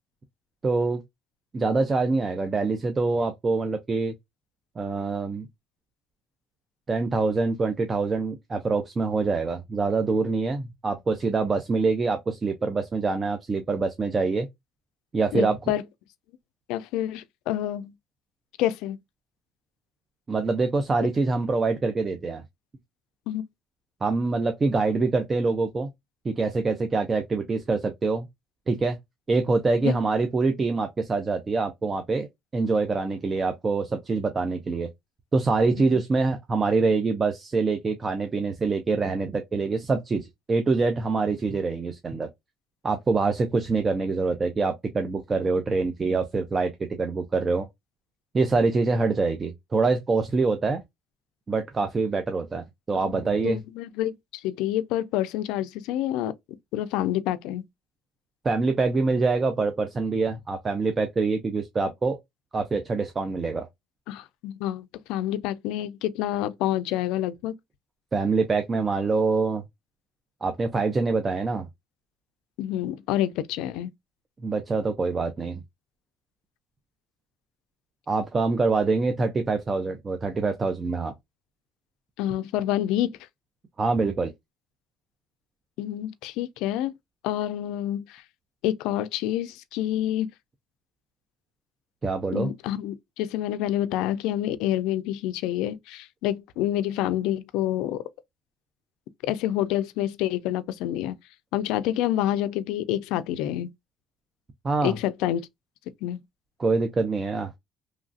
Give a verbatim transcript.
तो ज़्यादा चार्ज नहीं आएगा दिल्ली से, तो आपको मतलब कि ten thousand twenty thousand approx में हो जाएगा। ज़्यादा दूर नहीं है। आपको सीधा बस मिलेगी, आपको स्लीपर बस में जाना है आप स्लीपर बस में जाइए, या फिर आप खुद। स्लीपर या फिर अ, कैसे? मतलब देखो, सारी चीज़ हम प्रोवाइड करके देते हैं। हम्म, हम मतलब कि गाइड भी करते हैं लोगों को कि कैसे कैसे क्या क्या एक्टिविटीज़ कर सकते हो। ठीक है। एक होता है कि हम्म, हमारी पूरी टीम आपके साथ जाती है आपको वहाँ पे एंजॉय कराने के लिए, आपको सब चीज़ बताने के लिए। तो सारी चीज़ उसमें हमारी रहेगी, बस से लेके खाने पीने से लेके रहने तक के लेके सब चीज़ ए टू जेड हमारी चीज़ें रहेंगी उसके अंदर। आपको बाहर से कुछ नहीं करने की ज़रूरत है कि आप टिकट बुक कर रहे हो ट्रेन की या फिर फ्लाइट की टिकट बुक कर रहे हो। ये सारी चीज़ें हट जाएगी। थोड़ा कॉस्टली होता है बट काफ़ी बेटर होता है। तो आप तो बताइए। मैं वही पूछ रही थी, ये पर पर्सन चार्जेस है या पूरा फैमिली पैक है? फैमिली पैक भी मिल जाएगा, पर पर्सन भी है। आप फैमिली पैक करिए क्योंकि उस पर आपको काफ़ी अच्छा डिस्काउंट मिलेगा। हाँ, तो फैमिली पैक में कितना पहुंच जाएगा लगभग? फैमिली पैक में मान लो, आपने फाइव जने बताए ना। हम्म, और एक बच्चा है। बच्चा तो कोई बात नहीं, आप काम करवा देंगे थर्टी फाइव थाउजेंड वो थर्टी फाइव थाउजेंड में। हाँ। For one week? हाँ बिल्कुल। ठीक है। और एक और चीज कि क्या बोलो। हम्म, हम जैसे मैंने पहले बताया कि हमें एयरबीएनबी ही चाहिए। लाइक मेरी फैमिली को ऐसे होटल्स में स्टे करना पसंद नहीं है। हम चाहते हैं कि हम वहां जाके भी एक साथ ही रहें, एक हाँ, साथ टाइम में। कोई दिक्कत नहीं है।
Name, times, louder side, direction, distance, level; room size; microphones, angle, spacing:
voice 1, 0.6-1.0 1.5-4.1 4.8-5.5 6.9-14.5 15.1-15.6 20.3-22.4 24.0-25.9 26.2-28.3 28.7-29.0 29.3-34.9 35.3-42.3 42.8-47.7 48.3-50.8 51.5-53.6 58.4-62.2 62.5-63.7 68.1-69.6 70.4-71.7 74.4-75.6 78.1-81.1 83.8-84.3 92.0-92.5 104.6-105.0 106.6-107.5, right 3 dB, 30° right, 0.5 m, -25 dB
voice 2, 15.3-15.8 16.7-17.9 18.6-19.0 23.3-23.5 29.8-30.0 35.8-35.9 53.0-56.3 56.7-57.6 64.1-67.6 72.6-73.9 82.2-83.2 85.8-86.9 87.2-88.2 88.6-90.3 92.3-98.0 99.2-101.2 101.5-103.7 104.8-105.5 106.0-106.2, left 12 dB, 90° left, 0.3 m, -28 dB
3.1 x 2.4 x 2.5 m
cardioid pair, 110°, 0 cm